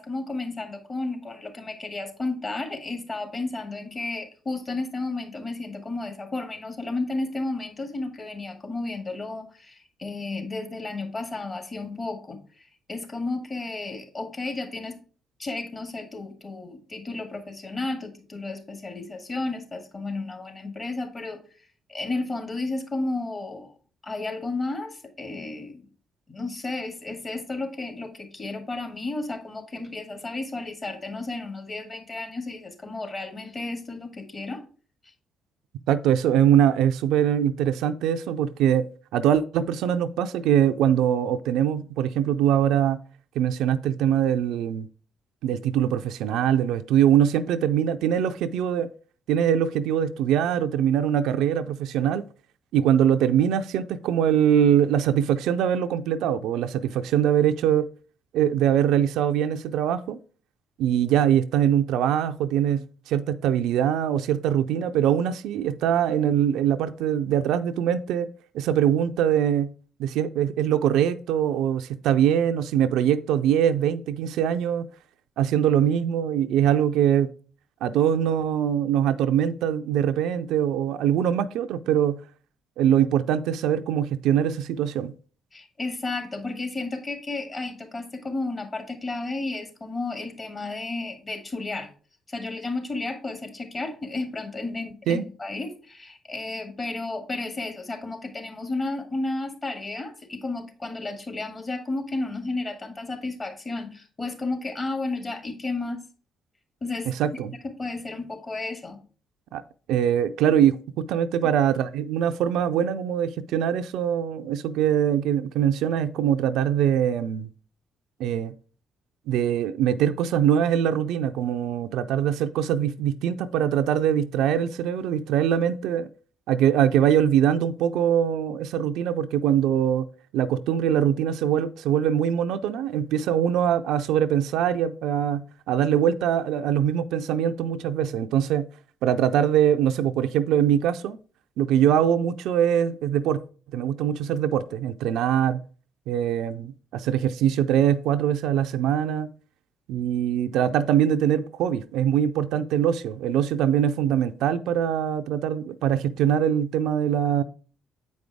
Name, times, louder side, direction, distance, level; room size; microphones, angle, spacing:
voice 1, 0.0-15.0 15.4-23.7 24.0-25.8 26.3-34.6 85.5-91.9 92.3-106.0 106.8-107.1 107.6-109.0, left 2 dB, 35° left, 2.0 m, -32 dB
voice 2, 35.9-38.8 39.1-43.0 43.4-44.9 45.4-48.9 49.3-52.3 52.7-57.9 58.3-60.2 60.8-68.3 68.5-69.7 70.0-74.9 75.4-77.3 77.8-82.2 82.8-85.1 95.1-95.3 107.1-107.5 109.5-109.6 109.9-117.5 118.2-118.5 119.3-126.1 126.5-130.1 130.3-138.7 139.0-141.2 141.6-143.4 143.7-145.6 146.1-149.3 149.9-157.4, right 9 dB, 75° right, 0.4 m, -23 dB
7.8 x 5.2 x 3.5 m
hypercardioid pair, 50°, 0 cm